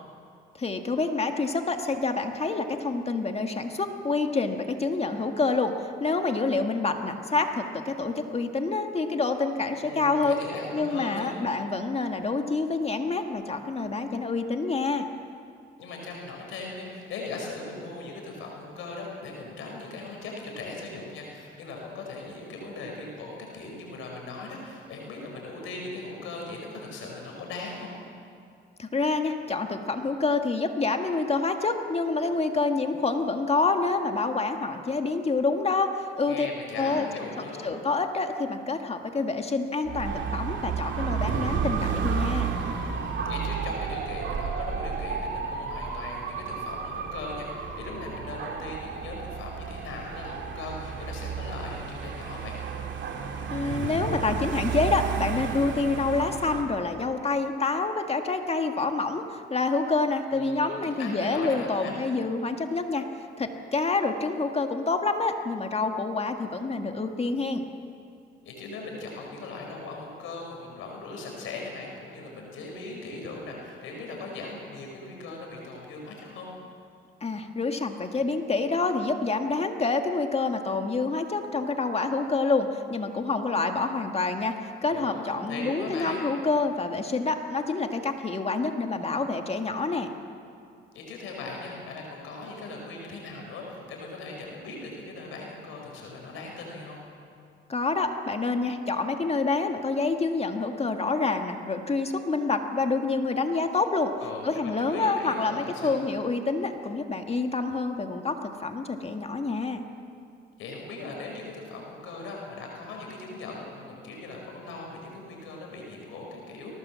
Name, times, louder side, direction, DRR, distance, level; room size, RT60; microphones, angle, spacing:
voice 1, 0.6-10.4 10.7-15.1 28.8-36.5 36.8-37.1 37.6-42.5 53.5-63.0 63.4-67.6 77.2-84.5 84.8-90.1 97.7-104.1 104.4-109.8, left 3 dB, 30° left, 5 dB, 1.7 m, -27 dB
voice 2, 9.8-11.4 15.8-27.9 36.3-37.7 43.3-52.6 60.3-62.0 68.4-76.5 84.9-86.2 88.8-89.2 90.9-97.0 104.2-106.0 110.6-116.8, left 3 dB, 85° left, -1 dB, 5.5 m, -39 dB
Dog / Motorcycle, 39.9-56.6, right 6 dB, 70° right, 2.6 m, -32 dB
21.5 x 18.5 x 7.5 m, 2.4 s
cardioid pair, 90°, 20 cm